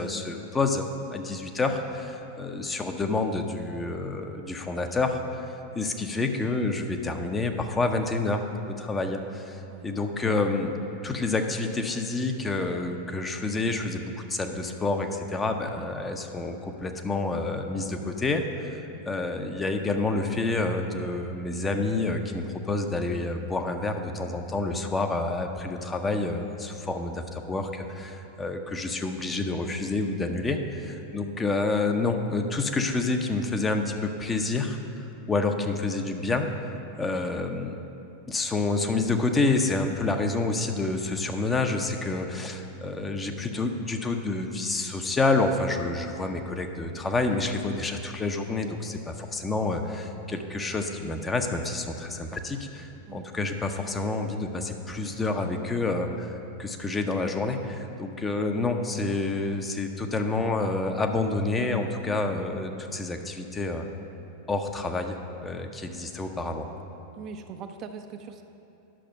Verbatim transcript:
se pose à dix-huit heures heu, sur demande du, heu, du fondateur et ce qui fait que je vais terminer parfois à vingt et une heures le travail et donc hem, toutes les activités physiques, heu, que je faisais, je faisais beaucoup de salles de sport et cetera, ben, elles sont complètement, heu, mises de côté. Heu, il y a également le fait, heu, de mes amis, heu, qui me proposent d'aller, heu, boire un verre de temps en temps le soir, heu, après le travail, heu, sous forme d'after work, heu, que je suis obligé de refuser ou d'annuler. Donc heu, non, heu, tout ce que je faisais qui me faisait un petit peu plaisir ou alors qui me faisait du bien, hem, sont sont mises de côté et c'est un peu la raison aussi de ce surmenage. C'est que, heu, j'ai plutôt du tout de vie sociale, enfin je je vois mes collègues de travail, mais je les vois déjà toute la journée, donc c'est pas forcément, heu, quelque chose qui m'intéresse, même s'ils sont très sympathiques. En tout cas, j'ai pas forcément envie de passer plus d'heures avec eux, heu, que ce que j'ai dans la journée. Donc heu, non, c'est c'est totalement, heu, abandonné, en tout cas, heu, toutes ces activités, heu, hors travail, heu, qui existaient auparavant. Oui, je comprends tout à fait ce que tu ressens.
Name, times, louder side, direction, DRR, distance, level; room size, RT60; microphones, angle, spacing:
voice 1, 0.0-5.5 5.7-10.8 11.0-36.5 37.0-37.8 38.3-63.9 64.5-66.7, left 3 dB, 15° left, 5 dB, 0.7 m, -28 dB
voice 2, 67.2-68.4, right 6 dB, 35° right, 6 dB, 0.5 m, -41 dB
10.0 x 6.5 x 5.4 m, 2.9 s
figure-of-eight pair, 90°, 0 cm